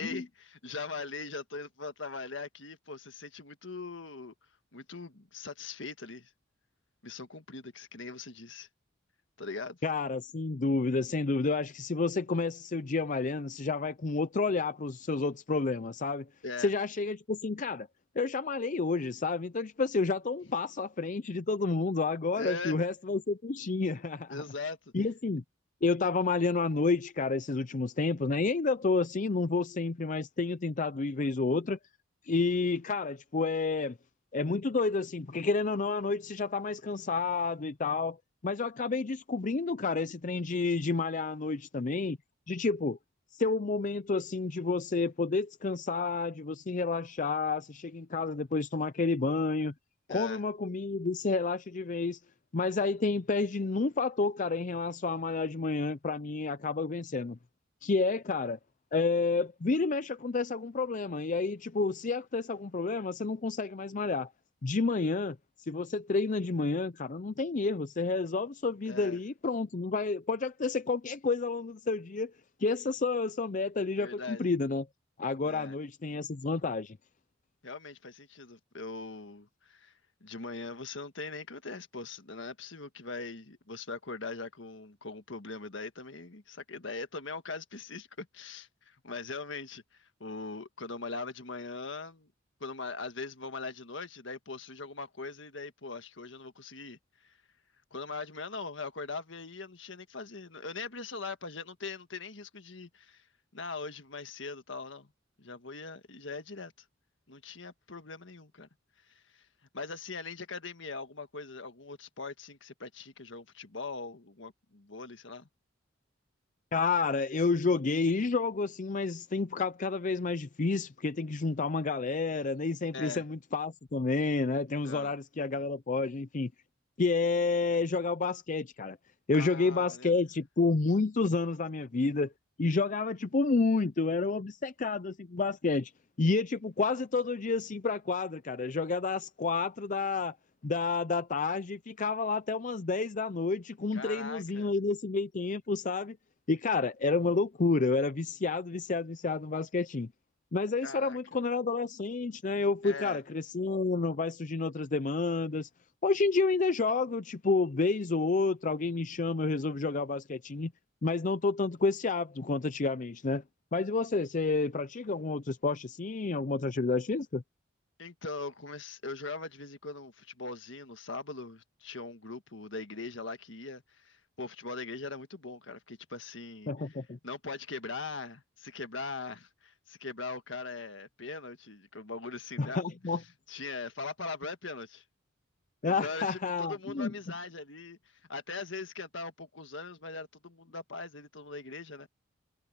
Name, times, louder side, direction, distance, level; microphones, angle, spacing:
voice 1, 0.0-4.3 4.7-6.3 7.0-8.7 9.4-9.8 16.4-16.7 22.3-22.8 24.3-24.8 50.1-50.4 68.9-69.2 74.0-74.5 75.4-75.8 77.6-79.9 80.2-92.3 92.6-97.4 97.9-103.3 103.5-105.1 105.4-106.7 107.3-108.7 109.1-109.5 109.7-115.5 122.9-123.2 124.8-125.1 129.3-130.2 143.9-144.7 150.8-151.2 152.8-153.2 168.0-176.7 177.2-182.8 183.5-185.0 185.8-192.1, left 4 dB, 70° left, 1.6 m, -41 dB
voice 2, 9.8-16.3 16.6-17.9 18.2-24.4 24.9-25.4 25.8-31.8 32.3-34.0 34.3-38.2 38.4-42.2 42.5-43.0 43.3-49.7 50.1-52.2 52.5-57.4 57.8-58.6 58.9-64.3 64.6-65.4 65.7-72.3 72.6-74.8 75.2-77.0 116.7-126.5 127.0-129.0 129.3-132.3 132.6-135.9 136.2-140.4 140.6-146.2 146.5-150.1 150.5-155.7 156.0-160.7 161.0-163.4 163.7-167.4 176.7-177.2 182.6-183.2 185.8-187.1, left 4 dB, 40° left, 0.5 m, -30 dB
head